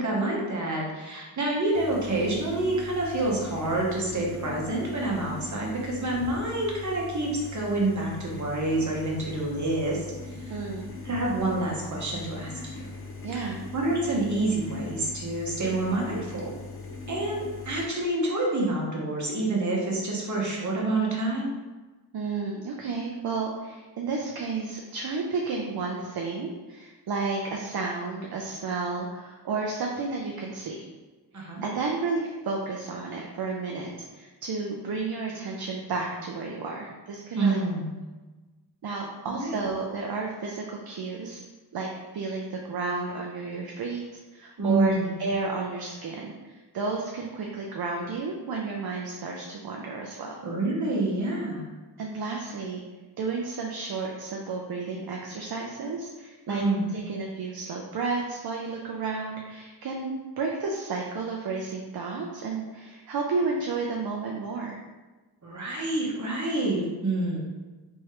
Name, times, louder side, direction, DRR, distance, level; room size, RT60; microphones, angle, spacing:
voice 1, 0.0-10.0 10.4-10.5 11.0-12.9 13.7-16.5 17.1-21.5 31.3-31.6 37.3-38.0 39.3-39.6 44.6-45.1 50.4-51.7 56.5-56.9 65.4-67.4, right 2 dB, 45° right, -3 dB, 1.0 m, -27 dB
sound 1, 1.7-17.9, left 3 dB, 35° left, 0.5 m, -41 dB
voice 2, 10.5-10.9 13.2-13.6 22.1-30.8 31.3-37.6 38.8-41.4 41.7-44.0 44.3-50.4 52.0-52.8 53.2-56.6 56.9-64.8, right 4 dB, 65° right, -1 dB, 0.5 m, -32 dB
3.5 x 3.1 x 2.9 m, 1.2 s
wide cardioid pair, 95°, 41 cm